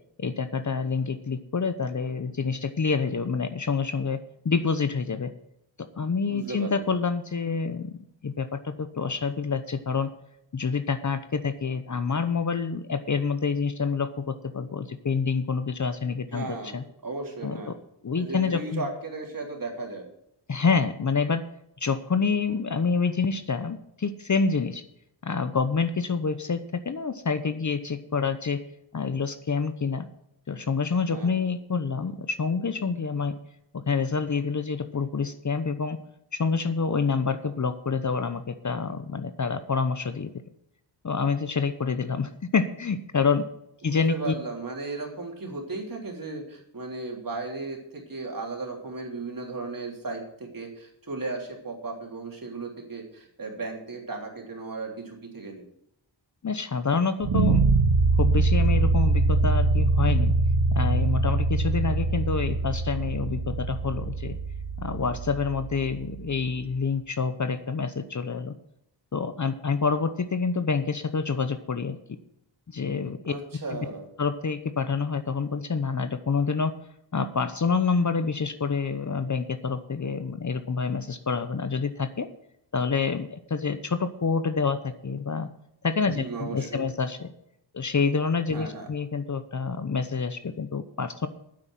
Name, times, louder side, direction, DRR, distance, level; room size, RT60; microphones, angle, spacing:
voice 1, 0.2-4.2 4.4-5.3 6.0-8.0 8.2-10.1 10.5-16.8 17.4-17.7 18.0-18.8 20.5-21.4 21.8-24.8 25.2-28.6 28.9-30.1 30.5-33.3 33.7-36.0 36.4-40.3 41.0-43.5 43.8-44.3 56.4-60.3 60.8-64.4 64.8-68.5 69.1-72.0 72.7-73.3 73.7-73.8 74.2-76.7 77.1-82.3 82.7-85.5 85.8-87.3 87.7-91.3, left 5 dB, 40° left, 11 dB, 0.8 m, -27 dB
voice 2, 6.3-6.9 16.3-17.8 18.2-20.1 31.1-31.3 43.8-55.6 73.3-74.1 86.1-86.8 88.5-88.9, right 3 dB, 45° right, 1 dB, 3.3 m, -35 dB
sound 1, 57.2-66.2, right 3 dB, 80° right, 1.8 m, -23 dB
9.7 x 8.2 x 7.7 m, 0.78 s
wide cardioid pair, 110°, 46 cm